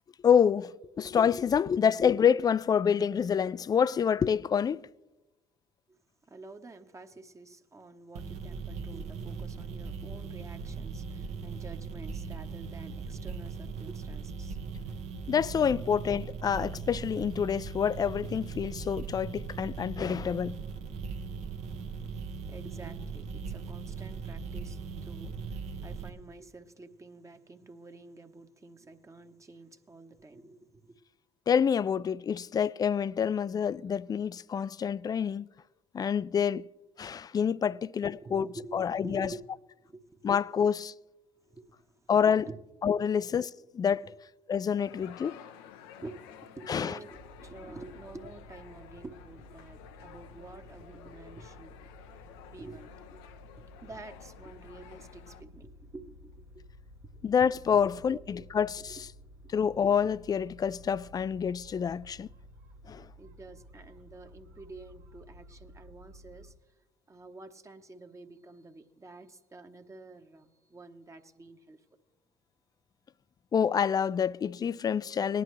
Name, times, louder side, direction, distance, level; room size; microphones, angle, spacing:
voice 1, 0.2-4.9 15.3-20.6 31.5-35.4 35.9-36.7 37.0-38.5 38.7-39.3 40.2-40.9 42.1-42.5 42.8-44.0 44.5-45.4 46.7-46.9 57.2-59.0 59.5-62.3 62.9-63.1 73.5-75.4, left 7 dB, 30° left, 0.3 m, -27 dB
voice 2, 5.9-15.5 22.0-22.1 22.5-31.0 37.7-39.4 39.7-40.3 41.4-42.6 42.9-43.3 43.6-43.7 44.0-44.1 45.8-52.2 52.5-53.2 53.6-56.7 57.7-58.5 58.9-59.0 59.4-59.5 63.2-66.5 67.1-71.8, right 2 dB, 25° right, 1.1 m, -49 dB
sound 1, 8.2-26.1, right 5 dB, 65° right, 1.1 m, -39 dB
sound 2, 44.8-55.4, left 9 dB, 85° left, 0.6 m, -52 dB
sound 3, 47.1-66.5, left 1 dB, 85° right, 1.6 m, -53 dB
18.5 x 11.0 x 3.2 m
supercardioid pair, 70°, 13 cm